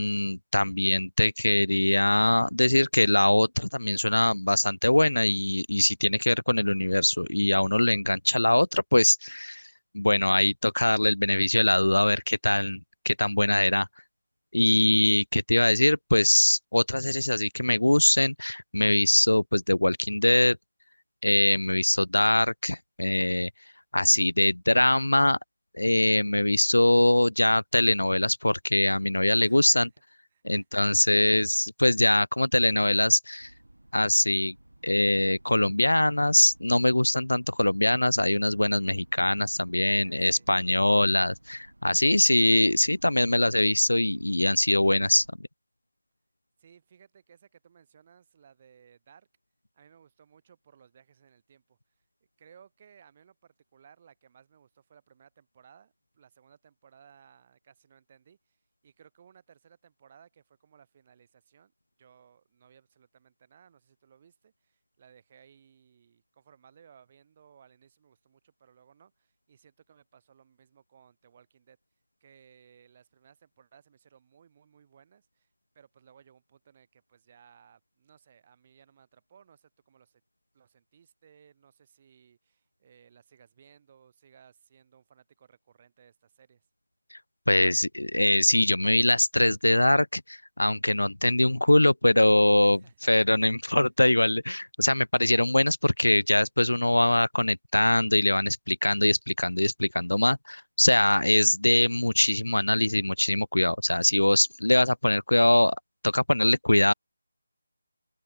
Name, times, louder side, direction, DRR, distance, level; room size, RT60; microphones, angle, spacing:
voice 1, 0.0-9.6 9.9-13.9 14.5-20.6 21.2-23.5 23.9-25.4 25.7-29.9 30.4-33.5 33.9-34.5 34.8-45.5 87.1-87.2 87.5-92.8 93.1-105.8 106.0-106.9, left 1 dB, 80° left, 0.4 m, -23 dB
voice 2, 29.4-29.9 30.3-31.0 39.9-40.5 46.6-49.3 49.7-51.8 52.4-61.7 62.0-71.8 72.2-75.5 75.7-80.2 80.5-86.6 92.6-93.1, right 7 dB, 30° right, 3.1 m, -59 dB
sound 1, 33.4-45.3, right 1 dB, 80° right, 5.3 m, -56 dB
open air
figure-of-eight pair, 155°, 0 cm